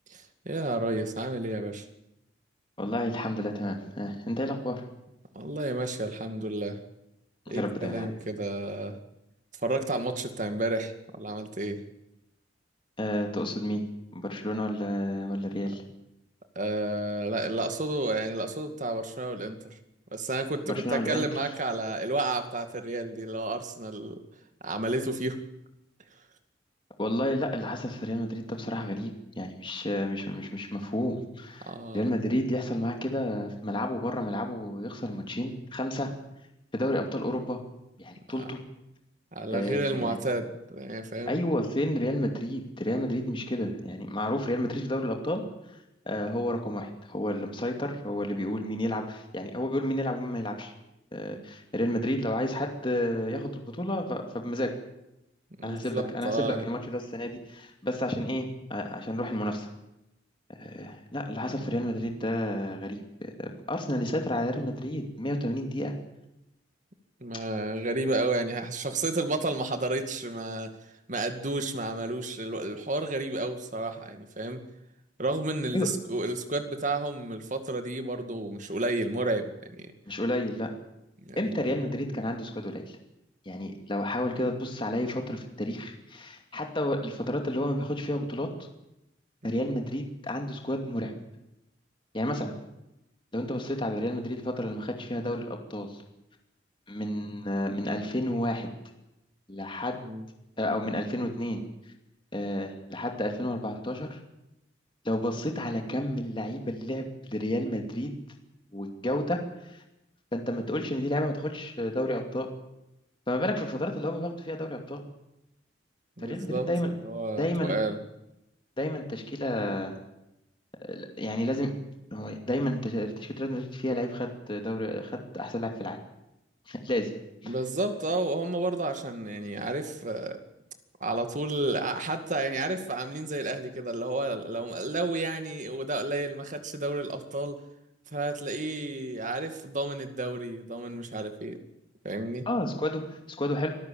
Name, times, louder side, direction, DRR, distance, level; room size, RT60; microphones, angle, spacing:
voice 1, 0.1-1.9 5.3-6.8 7.5-9.0 9.6-11.8 16.6-19.6 20.1-24.2 24.6-25.4 31.6-32.1 38.3-38.5 39.3-41.4 51.3-51.4 55.6-56.7 61.4-61.7 67.2-70.7 71.1-74.6 75.2-79.9 81.3-81.9 89.5-89.7 100.0-100.2 116.2-118.0 127.4-130.4 131.0-137.6 138.1-141.6 142.0-142.5, right 2 dB, 45° right, 7 dB, 2.2 m, -31 dB
voice 2, 2.8-4.8 7.5-8.1 13.0-13.8 14.1-15.8 20.7-21.3 27.0-36.1 36.7-37.6 38.0-38.6 39.5-40.1 41.3-45.4 46.1-50.7 51.1-54.7 55.6-59.7 60.5-65.9 75.7-75.9 80.1-80.7 81.4-83.0 83.5-88.5 89.4-91.1 92.1-92.5 93.3-96.0 96.9-98.7 99.5-100.0 100.6-101.6 102.3-104.2 105.0-108.1 108.7-109.8 110.3-112.5 113.3-115.0 116.2-116.9 117.4-117.7 118.8-119.9 120.9-121.7 122.1-126.0 126.7-127.1 127.4-127.5 142.5-143.7, left 1 dB, 25° left, 3 dB, 2.5 m, -31 dB
25.0 x 13.5 x 8.7 m, 0.88 s
head